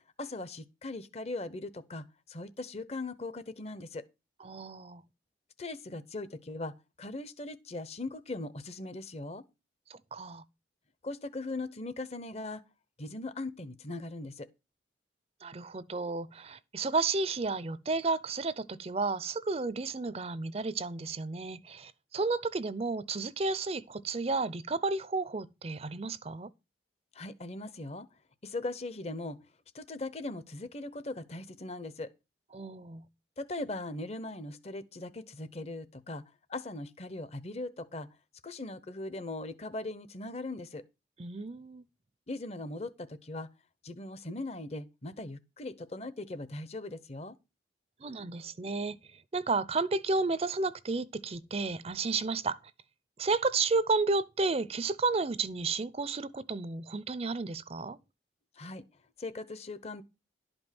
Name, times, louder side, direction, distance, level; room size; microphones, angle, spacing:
voice 1, 0.2-4.0 5.6-9.4 11.0-12.6 13.0-14.5 27.1-28.1 28.4-29.4 29.7-32.1 33.4-36.2 36.5-38.1 38.4-40.8 42.3-43.5 43.8-47.3 58.6-58.8 59.2-60.0, left 2 dB, 35° left, 0.8 m, -39 dB
voice 2, 4.4-5.0 9.9-10.4 15.4-26.5 32.5-33.0 41.2-41.8 48.0-49.0 49.3-52.6 53.2-58.0, right 3 dB, 35° right, 0.5 m, -32 dB
11.5 x 5.2 x 5.9 m
head